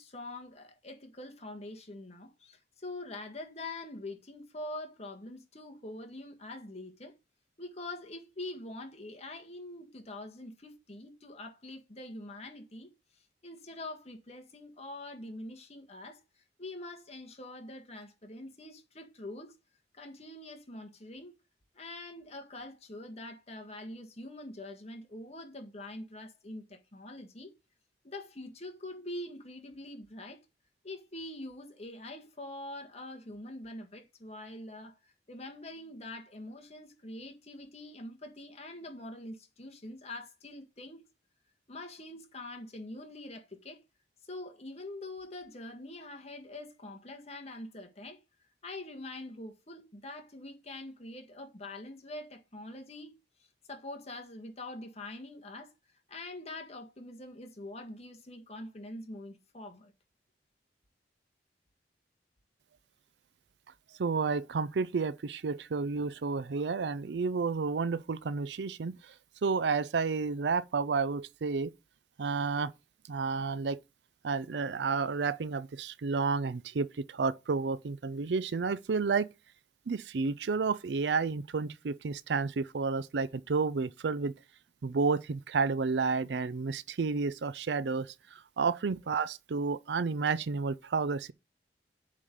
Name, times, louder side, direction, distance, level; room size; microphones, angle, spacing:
voice 1, 0.0-7.1 7.6-12.9 13.4-16.2 16.6-19.5 19.9-21.3 21.7-27.5 28.0-30.4 30.8-41.0 41.7-43.8 44.3-48.2 48.6-53.1 53.7-55.7 56.1-59.9, left 2 dB, 35° left, 1.6 m, -44 dB
voice 2, 64.0-68.9 69.4-71.7 72.2-72.7 73.1-73.8 74.2-76.9 77.2-79.3 79.9-84.3 84.8-88.1 88.6-91.3, right 4 dB, 75° right, 0.5 m, -31 dB
8.4 x 3.8 x 6.4 m
head